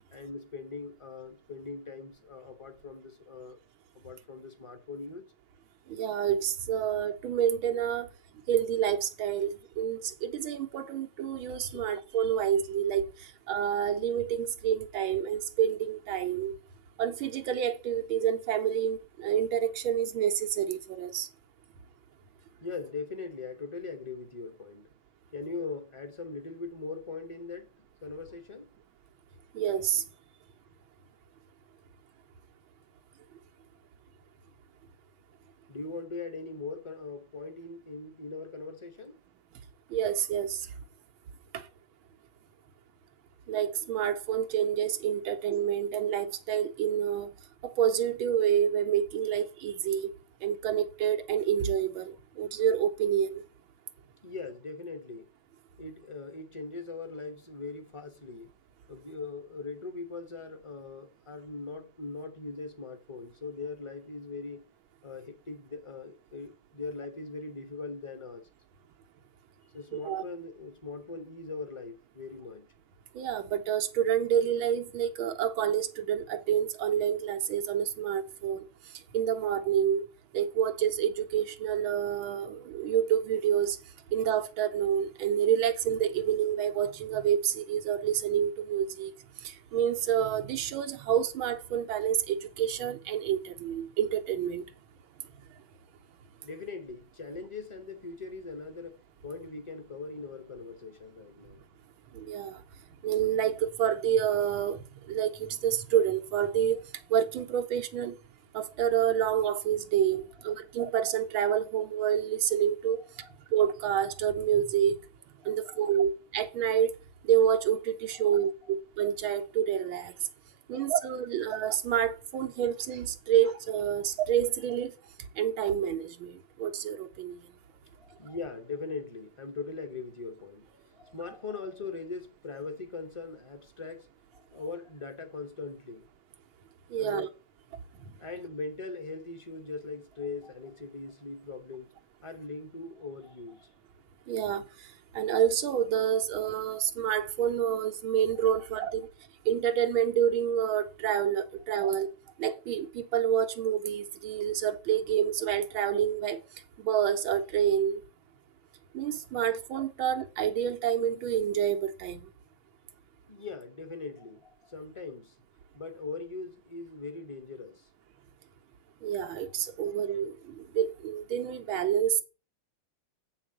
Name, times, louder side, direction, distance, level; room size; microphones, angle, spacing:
voice 1, 0.1-3.6 3.9-5.3 11.7-11.9 22.6-24.9 25.3-27.7 28.0-28.7 35.7-39.2 45.2-45.3 54.2-55.3 55.8-58.5 58.9-64.7 65.0-68.5 69.7-72.7 96.4-101.6 110.1-110.2 113.2-113.4 115.4-116.1 118.1-118.5 120.7-121.1 127.9-136.1 137.0-137.2 138.2-141.9 142.2-143.7 146.7-146.8 148.3-148.4 151.8-151.9 160.0-160.1 163.3-165.3 165.7-167.9 169.5-169.6, left 4 dB, 20° left, 1.0 m, -40 dB
voice 2, 5.9-8.1 8.5-13.0 13.5-16.5 17.0-21.3 29.5-30.0 39.9-40.7 41.5-41.7 43.5-47.3 47.6-50.1 50.4-53.4 69.9-70.2 73.1-78.6 79.1-80.0 80.3-83.8 84.1-89.1 89.4-94.6 102.1-102.6 103.0-106.8 107.1-108.1 108.5-113.0 113.5-115.0 115.4-117.0 117.2-120.1 120.7-124.9 125.4-127.3 136.9-137.3 144.3-144.6 145.1-149.1 149.5-152.1 152.4-156.4 156.8-158.0 158.9-162.2 169.0-172.2, right 9 dB, 90° right, 1.7 m, -28 dB
8.8 x 4.0 x 6.4 m
omnidirectional pair, 2.1 m